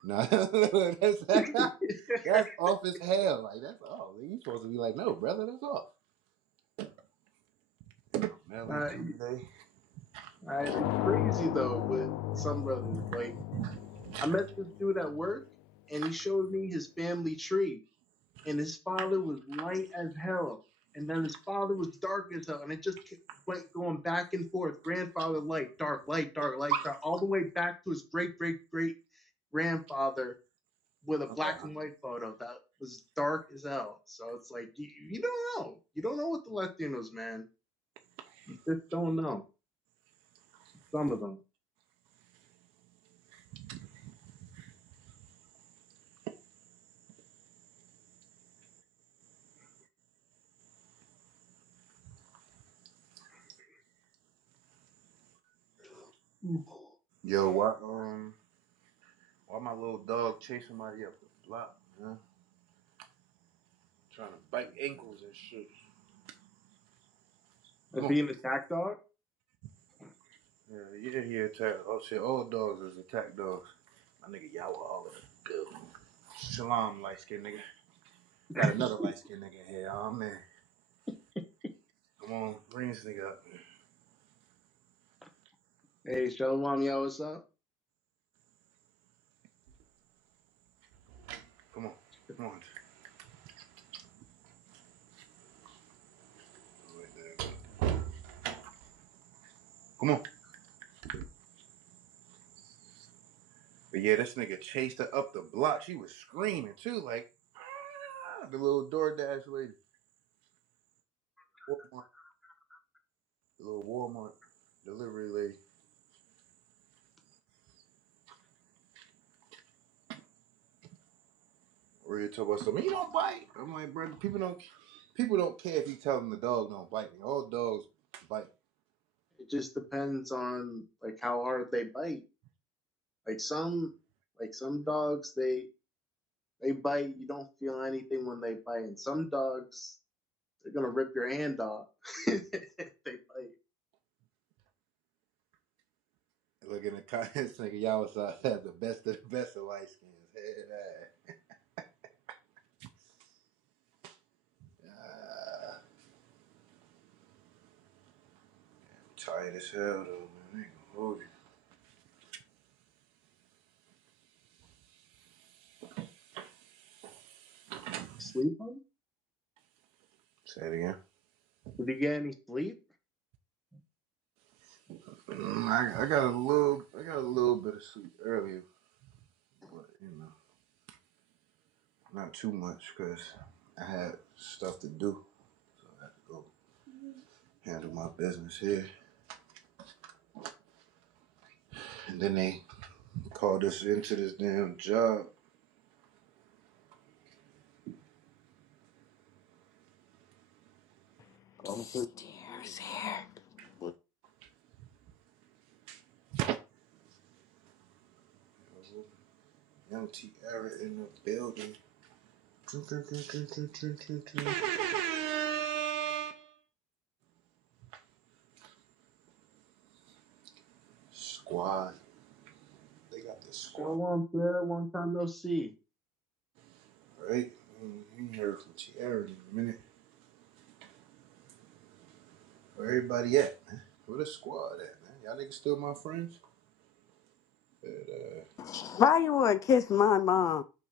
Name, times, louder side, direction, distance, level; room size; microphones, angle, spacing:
voice 1, 0.0-1.7 2.2-5.8 6.8-6.9 8.1-9.6 10.1-10.3 10.7-10.8 12.3-12.4 12.9-14.3 15.9-16.1 18.4-18.5 26.7-26.9 31.4-31.7 38.4-38.5 43.3-44.1 44.5-44.7 57.2-58.3 59.5-61.1 61.5-61.7 62.0-62.2 64.1-65.9 66.3-66.4 68.0-68.1 70.7-73.7 74.2-76.0 76.3-77.7 78.6-80.4 82.2-83.8 91.7-91.9 92.4-92.8 93.9-94.0 95.2-95.3 95.6-95.8 96.8-97.6 98.1-98.2 100.0-100.2 102.6-103.1 103.9-107.2 107.5-109.7 111.7-112.0 113.6-114.3 114.9-115.6 119.0-119.1 119.5-119.6 120.1-120.2 122.0-127.8 128.1-128.5 146.6-151.1 151.8-151.9 152.3-152.4 154.0-154.1 154.8-155.8 159.2-161.4 165.6-168.4 170.5-171.0 171.7-171.8 174.7-178.6 179.7-180.3 182.1-183.4 183.8-185.2 186.0-186.4 186.9-187.2 187.6-189.0 189.3-189.4 189.8-190.5 191.7-195.3 197.9-198.0 203.6-203.7 205.9-206.0 206.3-206.6 208.7-209.0 209.9-211.8 212.7-216.5 218.6-218.7 221.1-222.0 222.4-222.8 223.1-224.0 227.2-229.8 230.8-231.0 231.9-232.4 232.7-236.3 237.8-238.5, right 12 dB, 65° right, 0.8 m, -35 dB
voice 2, 1.3-2.5 8.7-9.1 10.4-12.1 12.4-13.3 14.2-15.4 15.9-17.8 18.4-20.6 20.9-23.2 23.5-28.9 29.5-30.3 31.0-37.4 38.5-39.4 40.9-41.4 55.8-56.1 56.4-56.9 67.9-68.9 70.0-70.1 78.5-78.7 79.0-79.1 85.2-85.3 86.0-87.4 111.6-111.7 112.4-112.5 129.4-132.2 133.3-133.9 134.4-135.7 136.6-139.9 140.6-142.4 143.0-143.5 168.2-168.8 171.8-172.7 179.6-179.7 223.8-225.7, left 1 dB, ahead, 1.1 m, -34 dB
sound 1, 10.6-15.3, left 16 dB, 90° left, 0.5 m, -34 dB
sound 2, 89.7-89.8 90.9-94.9 95.2-99.0 101.0-101.2, right 10 dB, 90° right, 1.0 m, -41 dB
voice 3, 201.6-203.3 203.8-203.9 238.6-240.6, left 8 dB, 30° left, 0.4 m, -28 dB
5.9 x 3.7 x 5.8 m
cardioid pair, 160°, 10 cm